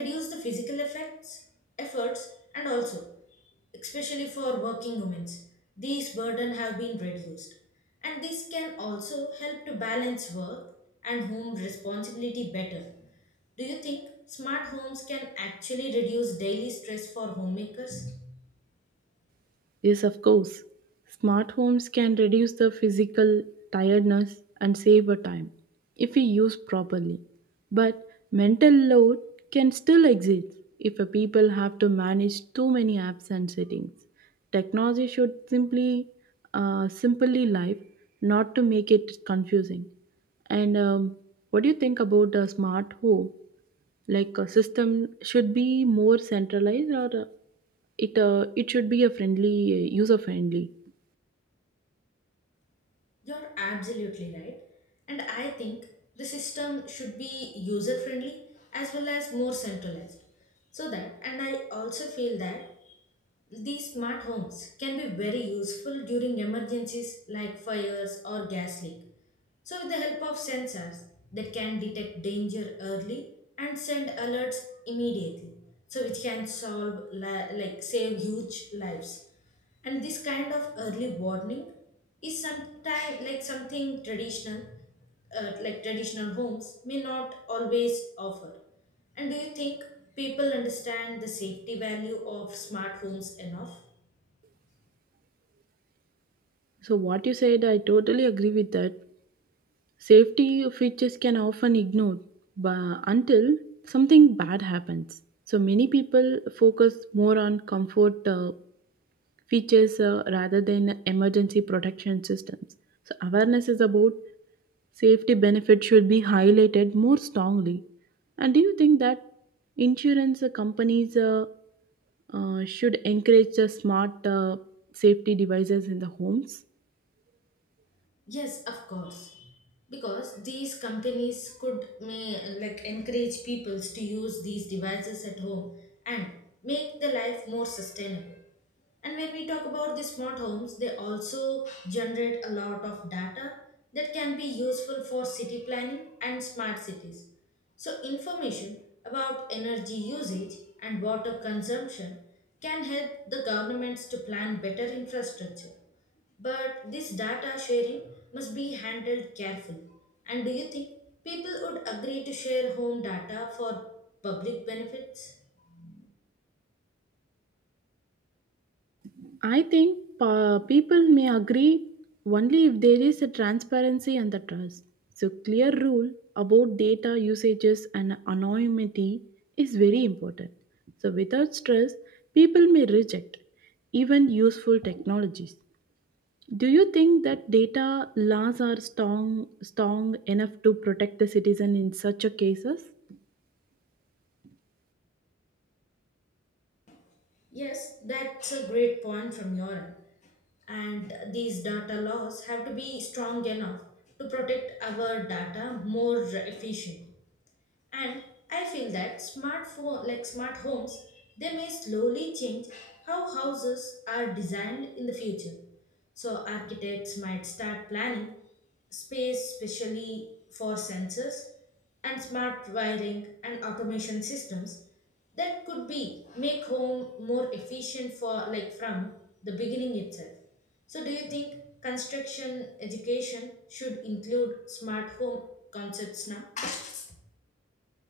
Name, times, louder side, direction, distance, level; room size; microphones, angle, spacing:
voice 1, 0.0-1.4 1.8-2.3 2.5-3.1 3.8-5.4 5.8-7.5 8.0-10.6 11.0-12.9 13.6-14.0 14.3-18.2 53.2-54.6 55.1-55.8 56.2-60.1 60.7-62.9 63.5-69.0 69.7-71.0 71.3-73.3 73.6-75.6 75.9-79.2 79.8-81.7 82.2-84.8 85.3-88.5 89.1-89.8 90.2-93.8 128.3-129.5 129.9-135.7 136.0-136.3 136.6-138.4 139.0-143.5 143.9-147.2 147.8-148.8 149.0-152.2 152.6-155.7 156.4-158.0 158.3-159.8 160.2-160.9 161.2-163.8 164.2-165.3 165.7-166.1 196.9-197.0 197.5-199.9 200.7-203.8 204.2-207.1 207.9-215.6 216.2-218.3 218.9-220.3 220.5-221.4 222.0-224.8 225.4-229.1 229.4-230.3 230.9-231.6 231.8-235.4 235.7-237.1, left 1 dB, 40° left, 1.6 m, -33 dB
voice 2, 19.8-20.6 21.2-23.5 23.7-24.3 24.6-25.5 26.0-27.2 27.7-28.0 28.3-29.2 29.5-30.5 30.8-33.9 34.5-36.0 36.5-37.8 38.2-39.9 40.5-41.1 41.5-43.3 44.1-47.3 48.0-50.7 96.8-98.9 100.1-102.2 102.6-103.6 103.9-105.1 105.5-108.5 109.5-112.6 113.2-114.1 115.0-117.8 118.4-119.2 119.8-121.5 122.3-124.6 125.0-126.5 169.2-171.8 172.3-174.7 175.2-179.2 179.6-180.5 181.0-181.9 182.4-183.2 183.9-185.5 186.5-192.8, right 5 dB, 45° right, 0.3 m, -23 dB
11.0 x 7.6 x 6.4 m
head